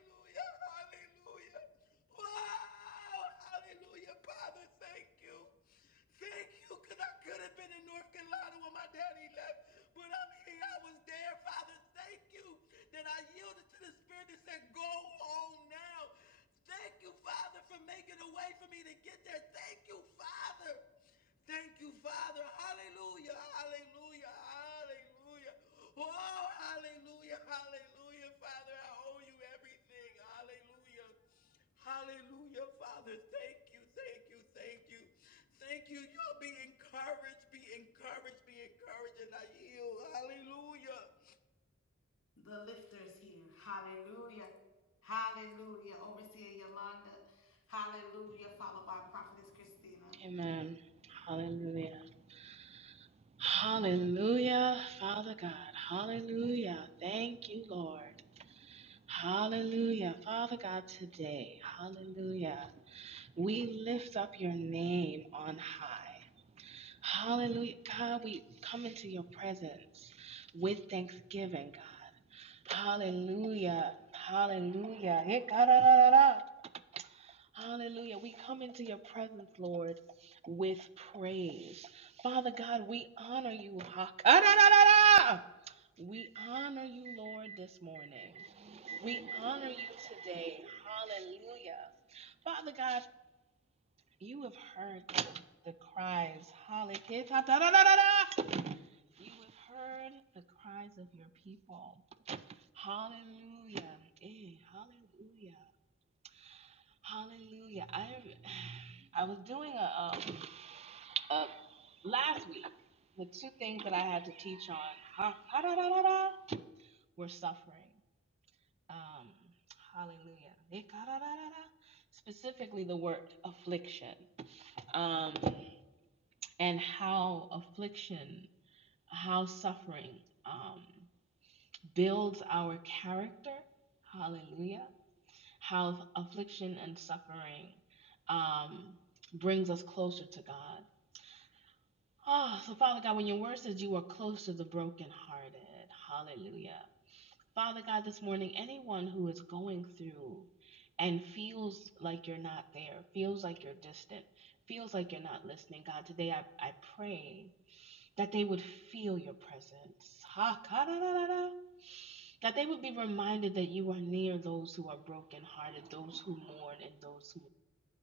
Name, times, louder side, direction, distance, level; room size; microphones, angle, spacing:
voice 1, 0.1-1.7 2.1-41.4, left 7 dB, 45° left, 0.4 m, -48 dB
voice 2, 42.4-44.5 45.0-50.2, left 4 dB, 85° left, 1.2 m, -47 dB
voice 3, 50.1-53.1 53.4-66.3 66.6-76.5 76.9-79.9 80.2-85.4 85.7-93.1 94.2-98.8 99.2-100.2 100.6-101.9 102.3-102.4 102.8-105.7 106.3-106.8 107.0-112.7 113.2-116.6 117.2-117.9 118.9-119.4 119.8-122.0 122.3-125.7 126.6-128.5 129.1-131.1 131.8-133.6 134.1-134.9 135.3-137.7 138.0-139.0 139.3-140.8 141.1-141.5 142.2-146.9 147.1-161.5 161.8-167.5, right 6 dB, 30° right, 0.3 m, -35 dB
9.3 x 7.2 x 3.9 m
head